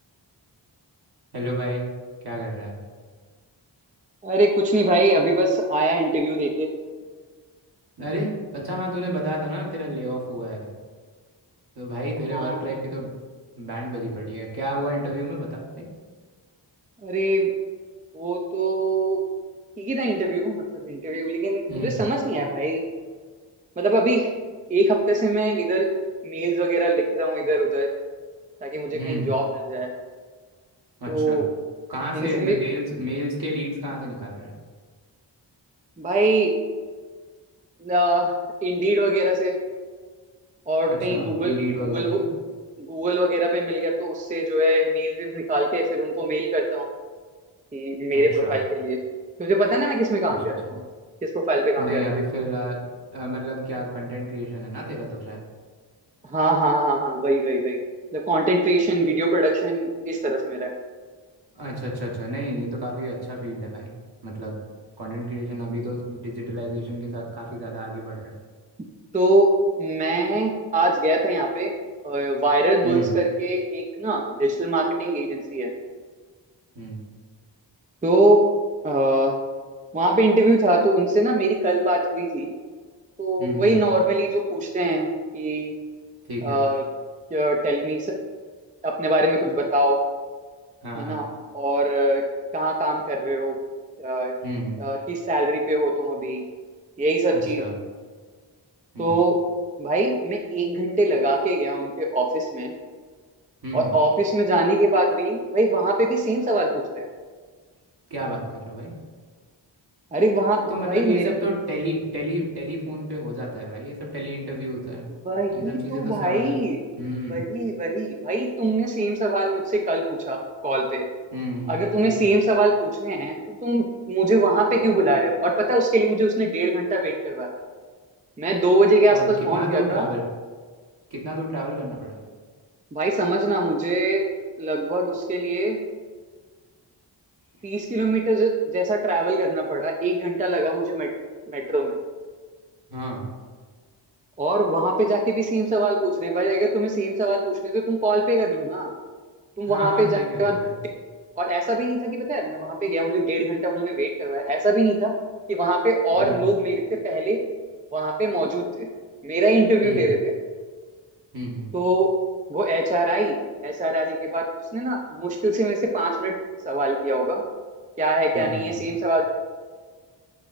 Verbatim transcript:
Hello भाई, क्या कर रहा है? अरे कुछ नहीं भाई, अभी बस आया इंटरव्यू देके। अरे, अच्छा, मैं तुझे बताया था ना तेरा ले ऑफ हुआ है। तो भाई तेरे वर्क लाइफ हाँ। की तो बैंड बजी पड़ी है। क्या हुआ इंटरव्यू में, बता भाई। अरे वो तो ठीक ही था इंटरव्यू, मतलब इंटरव्यू, लेकिन मुझे हम्म। समझ नहीं आया भाई। मतलब अभी एक हफ्ते से मैं इधर मेल्स वगैरह लिख रहा हूँ इधर उधर, ताकि मुझे कहीं हम्म। जॉब मिल जाए। अच्छा, तो कहाँ इन से सब में मेल्स मेल्स के लीड्स कहाँ से निकाल रहे हैं? भाई इंडीड वगैरह से, और अच्छा, कहीं गूगल इंडीड गूगल वगैरह से। गूगल वगैरह पे मिल गया तो उससे जो है मेल निकाल के फिर उनको मेल करता हूँ कि मेरे अच्छा, प्रोफाइल के लिए। तुझे पता है ना मैं किस में काम कर अच्छा, रहा हूँ, अच्छा। किस प्रोफाइल पे काम कर नहीं, रहा अभी हूँ। फिलहाल अ, मतलब क्या कंटेंट क्रिएशन है ना तेरा तो शायद। हाँ हाँ हाँ हाँ, वही वही वही, मतलब कंटेंट क्रिएशन, वीडियो प्रोडक्शन, इस तरह से मेरा है। अच्छा, अच्छा, अच्छा। नहीं, ये तो काफ़ी अच्छा फील्ड है भाई। मतलब कंटेंट क्रिएशन अभी तो डिजिटलाइजेशन के साथ काफ़ी ज़्यादा आगे बढ़ रहा है। तो मैं आज गया था यहाँ पे, वायरल बुल्स हम्म। करके एक ना डिजिटल मार्केटिंग एजेंसी है। हम्म। तो वहाँ पे इंटरव्यू था, तो उनसे ना मेरी कल बात हुई थी। तो हम्म। वही हम्म। नॉर्मली जो पूछते हैं कि ठीक है। टेल मी, अपने बारे में कुछ बताओ, हाँ, है ना, हाँ। और अ, कहाँ काम कर रहे हो, हम्म। अ, हम्म। अ, किस सैलरी पे हो तुम अभी, यही सब चीज। अच्छा। हम्म। तो भाई मैं एक घंटे लगा के गया उनके ऑफिस में, और हम्म। ऑफिस में जाने के बाद भी भाई वहां पे भी सेम सवाल पूछते हैं। क्या बात कर रहे हो भाई? अरे वहां तो भाई मतलब ये मेरे, सब तो टेली टेली टेलीफोन पे हो जाता है भाई, ये सब टेली इंटरव्यू होता है। ये वही सब तो चीज़ें तो भाई, सामान्य। हम्म। वही वही भाई, तुमने सेम सवाल मुझसे कल पूछा कॉल पे। हम्म। अगर तुम्हें सेम सवाल पूछने हैं तो तुम मुझे वहां पे क्यों बुला रहे हो? और पता है उसके लिए मुझे उसने डेढ़ घंटा वेट करवाया। मैं दो बजे के और आसपास कितना पहुंच गया दूर था। ट्रैवल कितना दूर ट्रैवल करना पड़ा? भाई समझना, मुझे लगभग उसके लिए तीस किलोमीटर जैसा ट्रैवल करना पड़ा, एक घंटा लगा मुझे मेट, मेट्रो में। हाँ। और वहां पे जाके भी सेम सवाल पूछ रहे हैं। भाई अगर तुम्हें सेम सवाल पूछने तो तुम कॉल पे कर लो ना। तुम हाँ, वहां पे हाँ, जाने ठीक के है, ठीक है। बाद, और ऐसा भी नहीं था कि पता है, मैं वहां पे गया, मुझे डेढ़ घंटा उन्होंने वेट करवाया, ऐसा भी नहीं था कि वहां पे और हम्म। लोग मेरे से पहले वहां पे मौजूद थे, मेरा इंटरव्यू ले रहे हम्म। थे। हम्म। तो वो H R I H R आने के बाद उसने ना मुश्किल से मेरे से पांच मिनट सवाल किया होगा, क्या है क्या नहीं है, हम्म। सेम सवाल।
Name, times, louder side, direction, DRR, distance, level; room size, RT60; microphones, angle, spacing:
voice 1, 1.3-1.9 2.2-2.8 8.0-10.7 11.8-13.1 13.6-15.9 21.7-22.0 28.9-29.3 31.0-31.4 31.9-34.5 40.9-42.3 48.1-48.5 51.8-52.8 53.1-55.4 61.5-63.9 64.2-64.6 65.0-68.3 72.8-73.1 76.7-77.0 83.4-83.9 86.2-86.6 90.8-91.2 94.4-94.8 97.3-97.7 98.9-99.1 103.6-103.9 108.1-108.9 110.7-115.1 115.5-116.6 117.0-117.4 121.3-122.3 129.1-130.2 131.1-132.2 142.9-143.3 149.6-150.7 156.2-156.4 159.8-160.1 161.3-161.7 168.3-168.9, equal, 55° right, -2 dB, 1.3 m, -30 dB
voice 2, 4.2-6.7 12.3-12.6 17.0-17.5 18.1-19.2 19.8-22.8 23.8-24.3 24.7-25.9 26.2-27.9 28.6-29.9 31.1-31.5 32.1-32.6 36.0-36.5 37.8-38.3 38.6-39.5 40.7-41.6 41.8-42.2 42.8-46.9 47.7-49.0 49.4-50.8 51.2-52.0 56.2-57.8 58.1-60.7 69.1-69.5 69.8-71.7 72.0-75.7 78.0-78.4 78.8-79.3 79.9-82.5 83.2-85.1 85.3-85.7 86.4-86.8 87.3-88.1 88.8-90.0 91.0-91.3 91.5-92.2 92.5-93.6 94.0-94.4 94.8-96.5 97.0-97.7 99.0-99.4 99.8-102.7 103.7-107.1 110.1-111.3 115.2-116.8 117.3-121.1 121.7-127.5 128.4-130.1 132.9-134.2 134.6-135.8 137.6-141.1 141.5-142.0 144.4-148.9 149.6-150.6 151.4-155.1 155.5-157.4 157.9-158.9 159.2-160.2 161.7-162.1 162.5-163.4 163.6-164.4 164.7-166.3 166.6-167.4 168.0-169.3, right 1 dB, 20° right, 1 dB, 0.4 m, -22 dB
6.9 x 2.9 x 2.5 m, 1.5 s
cardioid pair, 45°, 46 cm